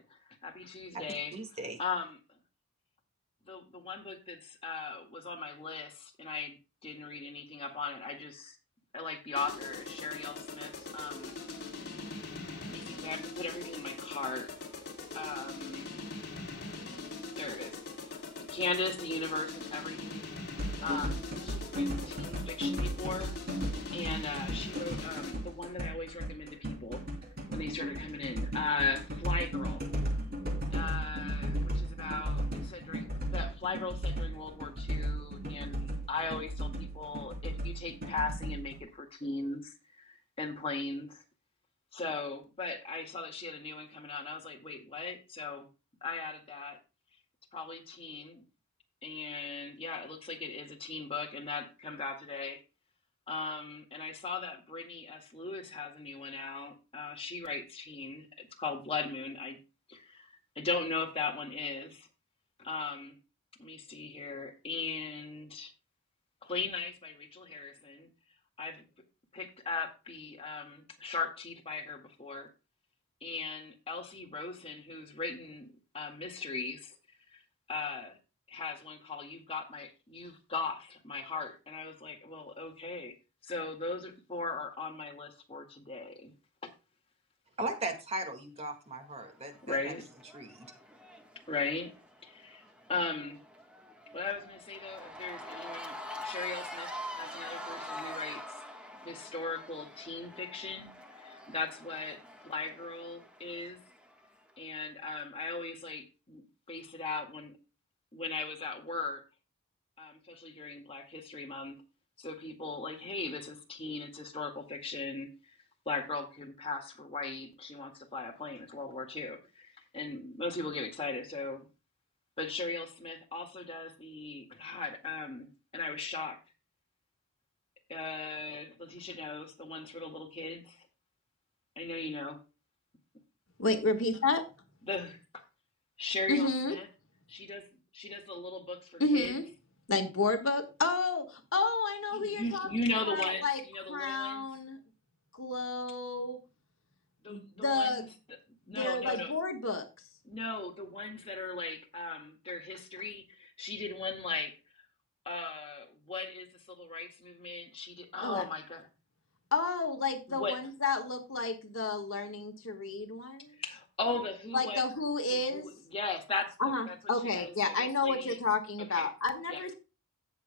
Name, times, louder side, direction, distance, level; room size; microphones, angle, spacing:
voice 1, 0.0-1.3 1.8-2.2 3.4-8.6 8.9-11.3 12.7-14.5 15.1-16.0 17.3-17.8 18.1-20.3 20.8-23.3 23.9-27.0 27.5-29.8 30.7-41.2 41.9-45.7 46.0-46.8 47.5-48.4 49.0-52.6 53.3-59.6 59.9-62.1 62.6-63.2 63.6-65.7 66.4-68.1 68.6-68.8 69.3-72.5 73.2-77.0 77.3-77.4 77.7-78.2 78.5-83.1 83.4-86.3 86.6-86.7 89.6-90.0 91.5-91.9 92.2-92.6 92.9-93.4 94.1-96.0 96.2-96.9 97.2-98.4 99.0-103.8 104.6-107.6 108.1-109.2 110.0-111.8 112.2-115.6 115.9-121.7 122.4-126.4 127.9-130.9 131.8-132.4 134.8-135.2 136.0-136.9 137.3-137.6 137.9-139.4 142.2-144.5 147.2-148.1 148.7-149.3 150.2-154.5 155.3-158.9 160.3-160.6 163.5-164.8 165.3-166.9 167.3-168.4 168.8-169.1 169.5-169.6, left 4 dB, 25° left, 2.0 m, -38 dB
voice 2, 1.3-1.8 87.6-89.9 90.3-90.7, right 2 dB, 30° right, 1.8 m, -38 dB
sound 1, 9.4-25.5, left 3 dB, 45° left, 3.2 m, -42 dB
sound 2, 20.6-38.8, equal, 45° right, 3.4 m, -35 dB
Cheering / Crowd, 89.2-104.5, left 1 dB, 5° right, 1.3 m, -46 dB
voice 3, 133.6-134.4 136.3-136.8 139.0-139.4 139.9-142.7 143.0-143.6 143.9-144.8 145.3-146.4 147.3-148.0 148.8-149.9 158.2-158.5 159.5-163.6 164.5-165.7 166.6-169.7, left 3 dB, 65° left, 1.6 m, -31 dB
17.0 x 7.1 x 2.2 m
head